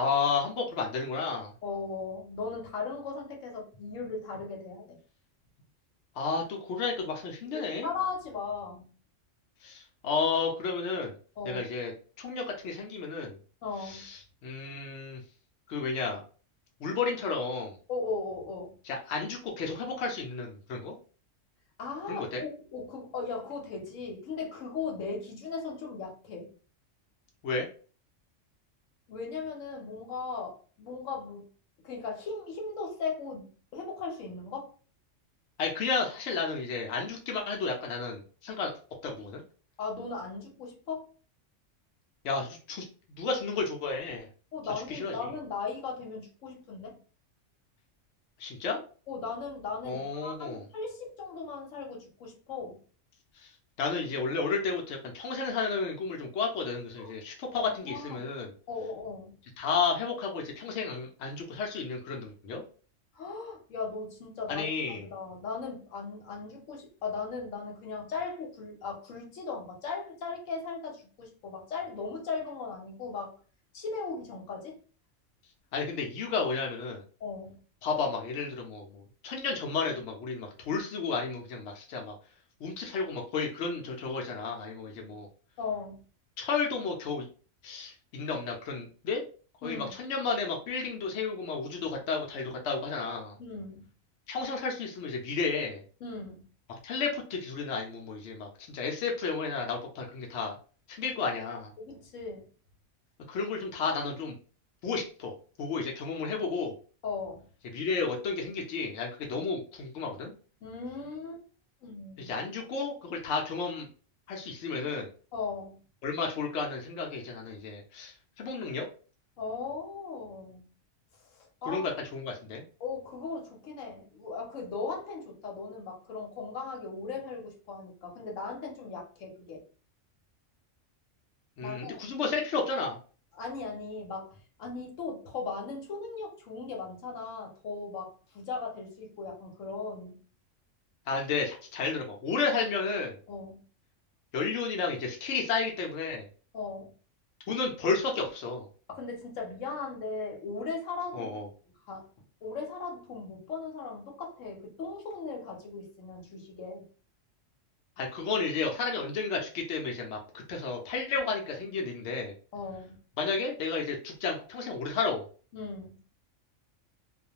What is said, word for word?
아, 한 번 그러면 안 되는구나. 어, 너는 다른 거 선택해서 이유를 다르게 대야 돼. 아, 또 고르라니까 막상 힘드네. 따라하지 마. 어, 그러면은 내가 어, 이제 총력 같은 게 생기면은, 어, 음, 그 왜냐, 울버린처럼 오, 오, 오, 오. 진짜 안 죽고 계속 회복할 수 있는 그런 거? 그런 거 아, 어때? 오, 오, 그, 어, 야, 그거 되지. 근데 그거 내 기준에선 좀 약해. 왜? 왜냐면은 뭔가, 뭔가, 뭐, 그러니까 힘, 힘도 세고 회복할 수 있는 거? 아니, 그냥 사실 나는 이제 안 죽기만 해도 약간 나는 상관없다고 보거든? 아, 너는 안 죽고 싶어? 야, 주, 누가 죽는 걸 좋아해? 어, 다 죽기 나는, 싫어하지. 나는 나이가 되면 죽고 싶은데? 진짜? 어, 나는, 나는 약간 한 어, 팔십 정도만 살고 죽고 싶어. 나는 이제 원래 어릴 때부터 약간 평생 사는 꿈을 좀 꿔왔거든. 그래서 이제 슈퍼파워 같은 게 아, 있으면은 어어어. 이제 다 회복하고 이제 평생 안, 안 죽고 살 수 있는 그런 능력? 야, 너 진짜 나이 아니, 많다. 나는 안, 안 죽고 싶, 아, 나는, 나는 그냥 짧고 굵, 아, 굵지도 않아. 막 짧, 짧게 살다 죽고 싶어. 막 짧, 너무 짧은 건 아니고, 막 치매 오기 전까지? 아니 근데 이유가 뭐냐면은 어, 봐봐 막 예를 들어 뭐, 뭐 천년 전만 해도 막 우리 막 돌 쓰고 아니면 그냥 막 진짜 막 움집 살고 막 거의 그런 저 저거잖아. 아니면 이제 뭐 어, 철도 뭐 겨우 있나 없나 그런데 거의 막 음, 천년 만에 막 빌딩도 세우고 막 우주도 갔다 오고 달도 갔다 오고 하잖아. 음, 평생 살 수 있으면 이제 미래에 음. 막 텔레포트 기술이나 아니면 뭐 이제 막 진짜 에스에프 영화에나 나올 법한 그런 게 다 생길 거 아니야. 그치. 그런 걸 좀 다 나는 좀 보고 싶어. 보고 이제 경험을 해보고 어, 이제 미래에 어떤 게 생길지 난 그게 너무 궁금하거든. 음, 음, 이제 안 죽고 그걸 다 경험할 수 있으면은 어, 얼마나 좋을까 하는 생각에 이제 나는 이제 회복 능력 어. 그런 거 아, 약간 좋은 것 같은데. 어, 그거 좋긴 해. 아, 그, 너한텐 좋다. 너는 막 그런 건강하게 오래 살고 싶어 하니까. 근데 나한텐 좀 약해, 그게. 음, 근데 나는, 굳이 뭐 셀 필요 없잖아. 아니, 아니, 막, 아니, 또 더 많은 초능력 좋은 게 많잖아. 더 막 부자가 될 수 있고 약간 그런, 아, 근데 자- 잘 들어봐. 오래 살면은 어, 연륜이랑 이제 스킬이 쌓이기 때문에 어. 돈은 벌 수밖에 없어. 아, 근데 진짜 미안한데, 오래 어, 살아도, 어. 가, 오래 살아도 돈 못 버는 사람은 똑같아. 그 똥손을 가지고 있으면 주식에. 아니, 그건 이제 사람이 언젠가 죽기 때문에 이제 막 급해서 팔려고 하니까 생기는 일인데, 어, 만약에 내가 이제 죽지 않고 평생 오래 살아. 음,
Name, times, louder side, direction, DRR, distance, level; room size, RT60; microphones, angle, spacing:
voice 1, 0.0-1.5 6.2-7.9 9.6-11.1 11.4-11.9 12.2-13.4 13.8-15.2 15.7-16.2 16.8-17.8 18.9-20.9 22.1-22.4 27.4-27.7 35.6-38.8 39.0-39.4 42.2-44.3 44.9-45.3 48.4-48.8 49.8-50.6 53.4-53.5 53.8-58.5 59.6-62.6 64.5-65.1 75.7-77.0 77.8-82.1 82.6-85.3 86.4-87.3 87.6-89.2 89.6-93.4 94.3-95.8 96.7-100.5 101.0-101.7 103.3-104.3 104.8-106.7 107.7-110.3 112.2-113.9 114.3-115.1 116.0-118.9 121.7-122.6 131.6-133.0 141.1-143.2 144.3-146.3 147.5-148.7 151.1-151.5 158.0-160.2 160.5-162.3 163.2-165.2, left 4 dB, 70° left, 0 dB, 0.9 m, -32 dB
voice 2, 1.6-5.0 7.5-8.9 11.4-11.6 13.6-14.0 17.9-18.7 21.8-26.5 29.1-31.5 31.8-34.7 39.8-41.1 44.5-47.0 49.1-52.8 57.0-57.1 57.6-58.2 58.7-59.4 63.1-73.4 73.7-74.8 77.2-77.6 84.9-85.1 85.6-86.0 89.6-90.0 93.4-93.9 96.0-96.5 101.8-102.5 107.0-107.4 110.6-111.4 111.8-112.3 115.3-115.8 119.4-120.7 121.6-121.8 122.8-129.6 131.6-131.9 133.3-140.2 143.3-143.6 146.5-146.9 148.9-151.3 151.9-152.1 152.4-156.9 162.5-162.9 165.5-166.0, left 4 dB, 85° left, 1 dB, 1.1 m, -38 dB
2.4 x 2.2 x 2.7 m, 0.38 s
omnidirectional pair, 1.3 m